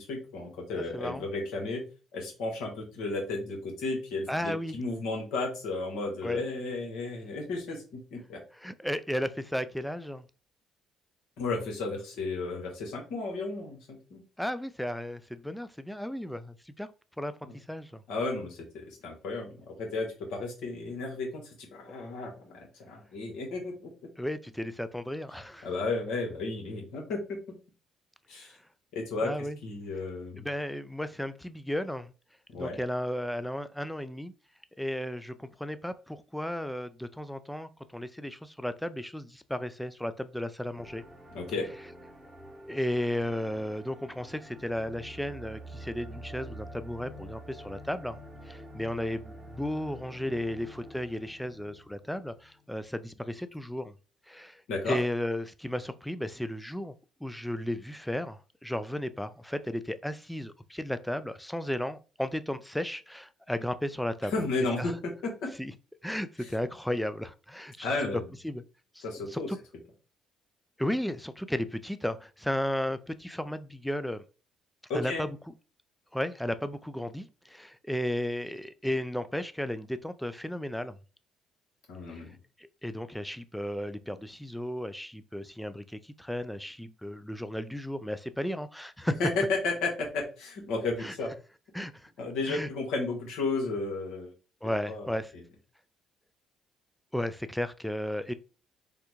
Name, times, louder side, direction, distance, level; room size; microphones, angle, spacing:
voice 1, 0.0-1.8 2.1-8.4 11.4-14.2 17.4-17.6 18.1-21.4 21.7-23.7 25.6-27.4 28.3-28.5 28.9-29.3 29.6-30.5 32.5-32.8 41.3-41.6 54.7-55.0 64.3-64.9 65.2-65.5 67.8-68.2 69.0-69.5 74.9-75.2 81.9-82.3 89.2-91.3 92.2-94.3 94.9-95.1, left 3 dB, 75° left, 1.2 m, -33 dB
voice 2, 0.9-1.3 4.3-4.8 6.2-6.4 8.5-10.2 14.4-16.9 17.2-18.0 24.2-25.7 28.4-28.6 29.2-29.6 30.4-32.1 32.6-34.3 34.8-41.0 42.7-48.2 48.4-53.9 54.3-56.9 57.2-64.3 64.8-64.9 65.6-65.7 66.0-67.9 68.4-68.6 68.9-69.0 69.3-69.6 70.8-74.2 74.9-75.5 76.1-81.0 82.1-89.2 91.0-91.1 91.7-92.1 92.5-92.7 94.6-95.3 97.1-98.3, left 1 dB, 5° left, 0.3 m, -34 dB
sound 1, 40.8-52.7, right 1 dB, 15° right, 0.8 m, -47 dB
3.5 x 2.1 x 3.0 m
supercardioid pair, 65°, 0 cm